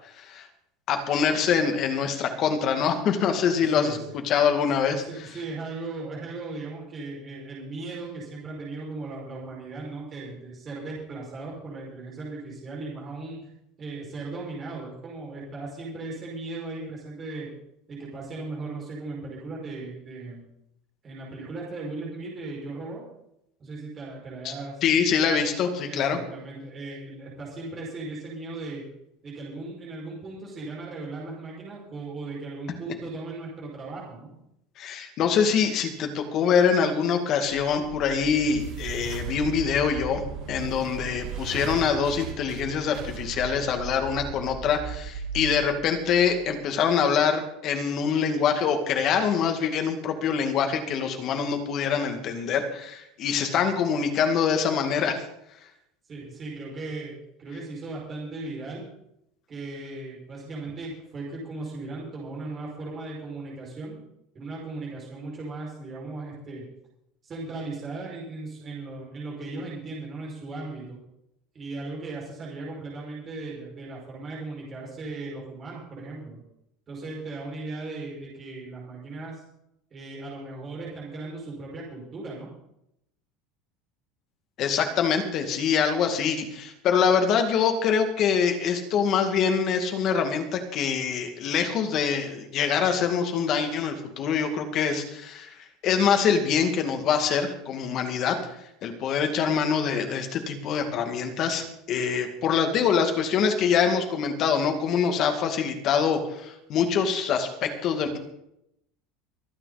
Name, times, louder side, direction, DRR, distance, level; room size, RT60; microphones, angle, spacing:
voice 1, 0.9-4.0 4.2-5.0 24.4-24.5 24.8-26.2 34.8-55.2 84.6-95.6 95.8-98.4 98.8-108.2, left 6 dB, 35° left, 5 dB, 2.2 m, -24 dB
voice 2, 3.7-4.2 4.9-13.5 13.8-17.5 17.9-20.4 21.0-23.0 23.6-24.8 25.8-28.8 29.2-34.3 56.1-58.8 59.5-64.0 64.3-66.7 67.2-71.0 71.5-76.4 76.9-79.4 79.9-82.5, right 3 dB, 20° right, -4 dB, 5.9 m, -37 dB
sound 1, 37.4-46.6, right 7 dB, 45° right, 3.8 m, -37 dB
25.0 x 9.1 x 4.2 m, 0.79 s
cardioid pair, 170°, 0 cm